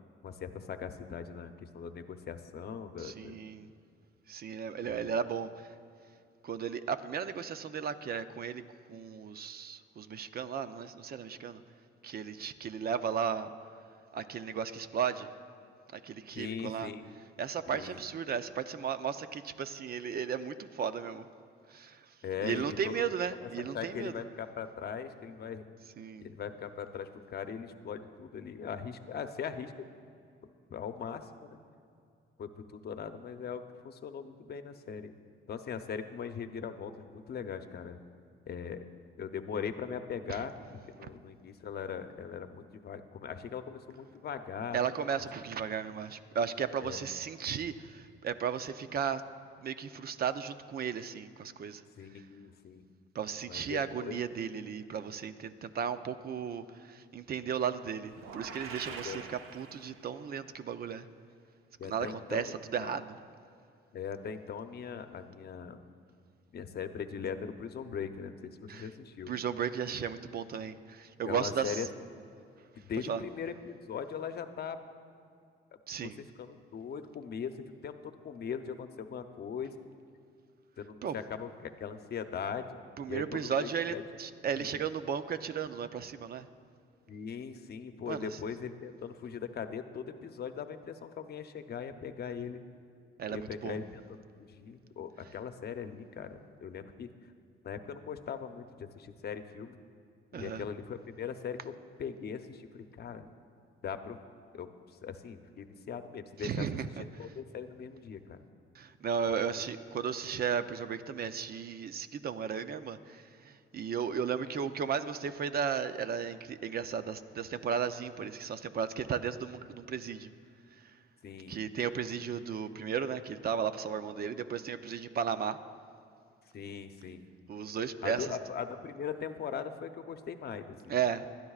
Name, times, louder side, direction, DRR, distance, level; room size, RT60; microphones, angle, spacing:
voice 1, 0.2-3.4 4.8-5.1 16.3-17.1 17.7-18.0 22.2-23.1 23.4-25.7 26.2-29.9 30.7-31.6 32.4-35.1 35.5-38.0 38.5-38.8 39.2-40.5 41.0-44.8 46.8-47.1 52.0-52.9 53.5-54.2 58.9-59.2 61.8-62.9 63.9-65.8 66.5-69.3 71.2-71.9 72.7-74.8 76.0-76.1 76.4-79.8 80.8-82.6 83.1-84.0 84.5-84.7 87.1-92.6 93.3-97.1 97.6-99.8 100.3-103.3 103.8-104.2 104.5-106.7 107.2-108.4 109.3-109.6 121.2-121.6 126.5-127.3 128.0-130.9, left 7 dB, 55° left, 8 dB, 0.8 m, -40 dB
voice 2, 3.0-3.7 4.3-5.7 6.4-8.6 8.9-11.6 12.0-13.5 14.1-15.3 15.9-16.9 17.4-21.3 21.7-22.1 22.4-24.1 26.0-26.2 40.3-40.4 41.0-41.1 44.7-49.2 49.6-51.8 53.1-61.1 61.8-63.2 68.7-68.9 69.3-71.9 73.1-73.2 75.9-76.2 81.0-81.1 83.0-86.5 88.1-88.3 93.2-93.8 100.3-100.6 106.4-107.0 108.7-120.3 121.5-125.6 127.5-128.4 130.9-131.3, right 7 dB, 50° right, 11 dB, 0.6 m, -35 dB
sound 1, 58.1-60.3, right 5 dB, 90° right, 0.8 m, -45 dB
20.5 x 12.0 x 2.4 m, 2.4 s
cardioid pair, 90°, 20 cm